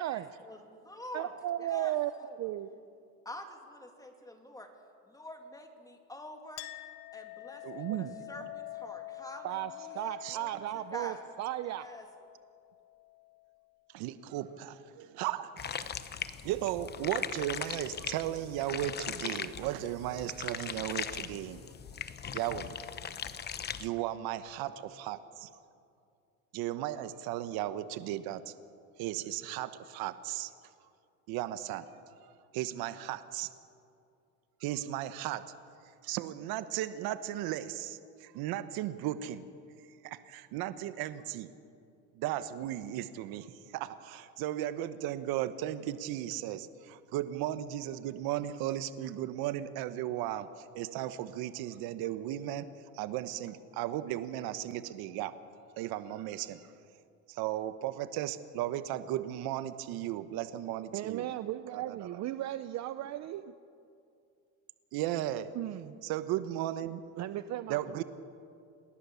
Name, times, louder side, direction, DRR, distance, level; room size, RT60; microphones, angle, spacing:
voice 1, 0.0-1.3 1.6-2.4 3.2-4.7 5.0-6.7 7.1-11.3 11.6-12.0, left 1 dB, 10° left, 4 dB, 2.7 m, -47 dB
voice 2, 1.1-2.1 2.4-2.7 9.4-11.9 60.9-63.5 65.5-66.0 67.2-68.0, right 14 dB, 40° right, 11 dB, 0.7 m, -35 dB
Chink clink, 6.6-13.6, left 20 dB, 80° left, 1.0 m, -47 dB
voice 3, 7.6-8.2 10.2-10.4 13.9-21.6 22.3-22.8 23.8-25.5 26.5-28.5 29.0-30.5 31.3-31.9 32.5-33.5 34.6-35.5 36.0-39.5 39.8-41.5 42.2-52.7 52.9-55.4 55.8-56.7 57.3-61.3 61.7-62.1 64.9-65.5 66.0-67.0 67.7-68.0, right 13 dB, 60° right, 12 dB, 1.2 m, -36 dB
sound 1, 15.6-23.9, left 8 dB, 25° left, 0.9 m, -39 dB
27.5 x 20.0 x 7.1 m, 2.5 s
supercardioid pair, 130°, 41 cm